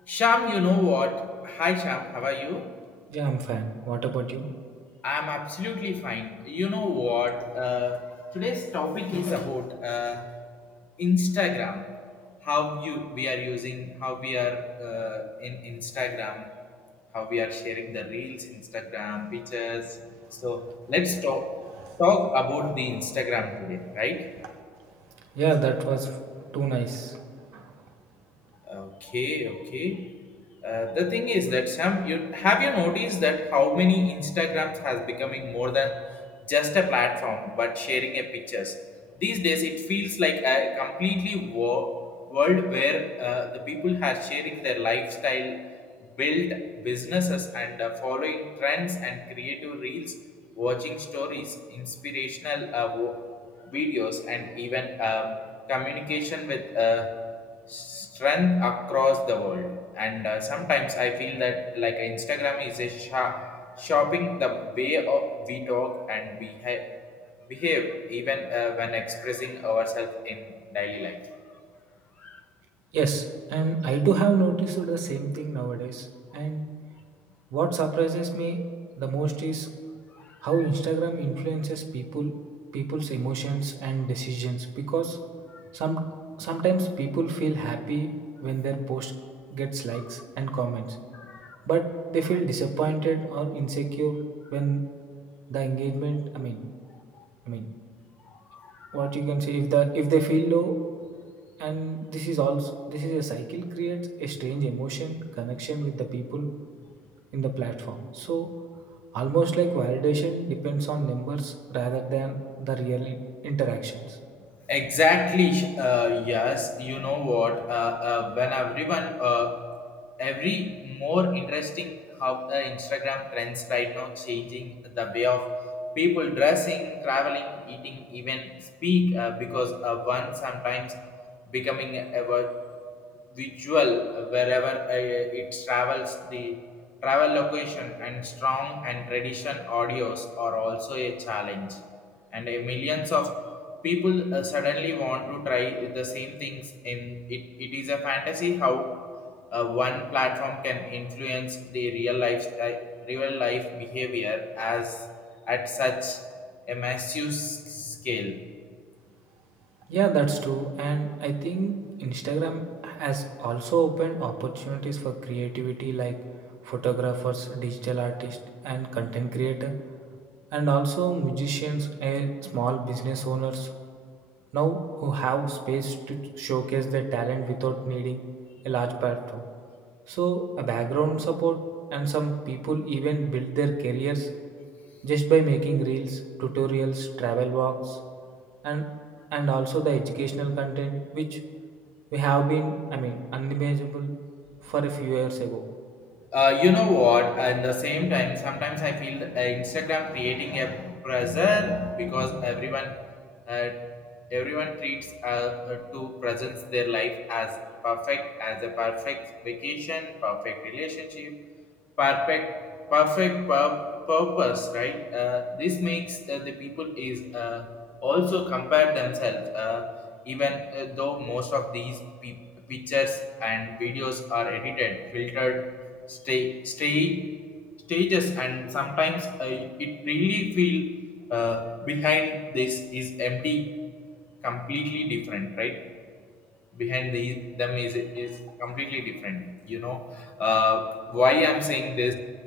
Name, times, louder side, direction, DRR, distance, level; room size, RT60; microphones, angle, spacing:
voice 1, 0.1-2.7 5.0-10.4 11.0-11.9 12.4-16.5 17.1-20.0 20.3-21.5 22.0-24.3 28.7-30.1 30.6-36.0 36.5-38.8 39.2-42.0 42.3-45.6 46.2-50.1 50.6-53.2 53.7-55.4 55.7-57.1 57.7-66.8 67.5-70.4 70.7-71.2 72.2-72.4 74.0-74.2 85.5-85.6 89.9-90.0 91.1-91.6 97.2-97.3 98.3-99.0 114.7-119.6 120.2-125.6 126.0-131.0 131.5-132.5 133.3-136.6 137.0-141.8 142.3-143.4 143.8-148.9 149.5-155.0 155.5-156.2 156.7-158.4 196.3-203.0 203.5-203.8 204.3-207.6 207.8-211.3 212.0-212.6 212.9-217.7 218.0-219.9 220.3-222.4 222.7-225.7 226.1-227.3 227.9-230.9 231.3-233.7 234.4-235.8 236.8-242.1, left 4 dB, 35° left, 7 dB, 0.9 m, -27 dB
voice 2, 3.1-4.4 21.8-22.0 25.3-26.2 26.5-27.2 27.5-27.6 72.9-76.1 76.3-76.6 77.5-78.6 79.0-79.7 80.4-82.3 82.7-85.2 85.7-86.0 86.4-88.1 88.4-89.1 89.5-90.9 91.7-91.9 92.1-94.2 94.5-94.8 95.5-96.6 97.5-97.7 98.9-100.7 101.6-106.5 107.3-108.5 109.1-113.1 113.4-114.2 159.9-161.7 162.0-166.1 166.6-168.4 168.6-169.7 170.5-173.7 174.5-178.2 178.6-179.4 180.1-181.6 181.9-184.3 185.0-188.0 188.6-188.8 189.3-191.4 192.1-194.1 194.6-195.6, right 5 dB, 70° right, 5 dB, 1.3 m, -27 dB
23.0 x 8.4 x 3.5 m, 2.1 s
cardioid pair, 155°, 5 cm